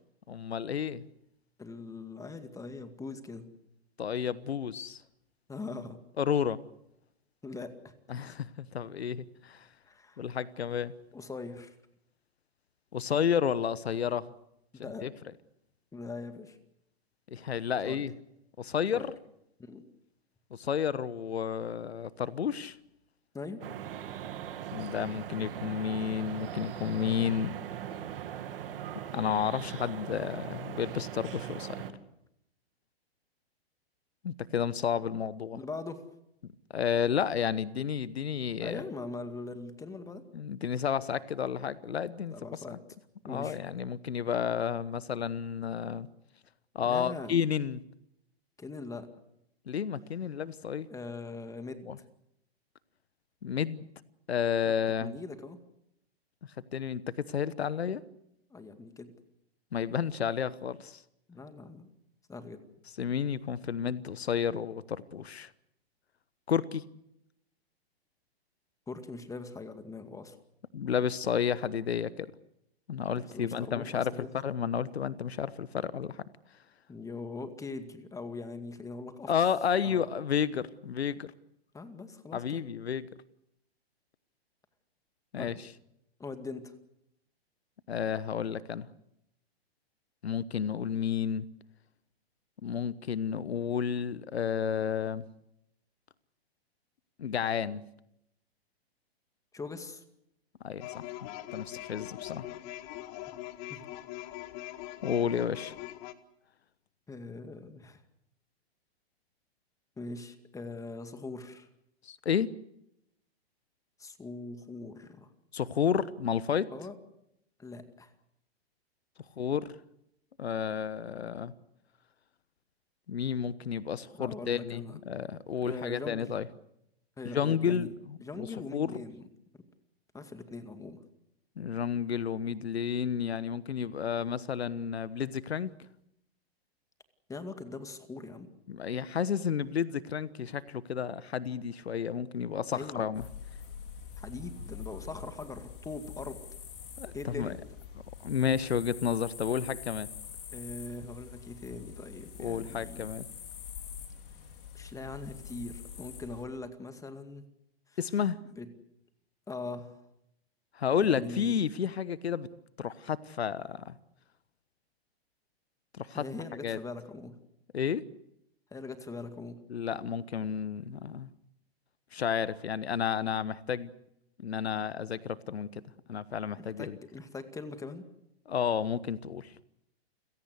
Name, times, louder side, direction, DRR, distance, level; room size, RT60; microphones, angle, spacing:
voice 1, 0.3-1.0 4.0-5.0 6.2-6.6 8.1-9.7 10.2-10.9 12.9-14.3 14.8-15.1 17.3-18.1 18.6-19.1 20.5-22.8 24.7-27.5 29.1-31.8 34.2-35.6 36.7-38.8 40.3-42.3 42.7-42.8 43.3-46.1 46.7-47.8 49.7-50.9 51.9-52.0 53.4-53.9 54.3-55.2 56.7-58.0 59.7-61.0 63.0-65.5 66.5-66.8 70.7-72.3 72.9-74.1 74.4-76.2 79.3-81.3 82.3-83.0 85.3-85.6 87.9-88.9 90.2-91.5 92.6-95.2 97.2-97.8 100.6-101.1 101.5-102.5 105.0-105.7 112.0-112.5 115.5-116.7 119.4-119.7 120.4-121.5 123.1-126.5 127.2-128.5 128.7-129.0 131.6-135.7 138.7-143.2 147.0-147.5 148.2-150.1 152.4-153.3 158.0-158.4 160.7-162.5 162.8-164.0 165.9-166.2 166.6-166.8 167.7-168.0 169.7-171.3 172.1-173.9 174.4-175.8 176.1-177.0 178.5-179.6, left 8 dB, 80° left, 18 dB, 1.2 m, -31 dB
voice 2, 1.6-3.5 5.5-6.0 7.4-7.9 9.9-10.3 11.1-11.8 14.7-15.1 15.9-16.6 17.8-18.0 18.9-19.0 19.6-19.8 23.3-23.6 35.5-36.0 38.6-40.2 42.3-42.8 43.3-43.6 46.8-47.3 48.6-49.1 50.9-51.9 55.0-55.6 58.5-59.1 61.3-61.9 62.3-62.6 68.9-70.4 73.2-74.3 76.9-79.3 79.8-80.1 81.7-82.6 85.4-85.6 86.2-86.7 99.5-100.0 103.7-103.8 107.1-108.0 110.0-111.7 114.0-115.3 116.7-117.0 117.6-118.1 124.2-125.0 125.6-126.3 127.2-129.2 130.1-131.0 137.3-138.5 142.7-143.1 144.2-146.4 147.1-147.6 150.5-153.1 154.7-157.4 157.9-158.0 158.4-158.7 159.5-160.0 161.0-161.7 166.1-167.4 168.7-169.6 176.6-178.0, left 3 dB, 10° left, 9 dB, 2.2 m, -41 dB
sound 1, 23.6-31.9, right 10 dB, 60° right, 2.6 m, -40 dB
sound 2, 100.8-106.1, left 15 dB, 35° left, 1.8 m, -42 dB
sound 3, 143.1-156.4, left 7 dB, 55° left, 4.7 m, -45 dB
29.5 x 17.0 x 8.2 m, 0.81 s
hypercardioid pair, 120°, 32 cm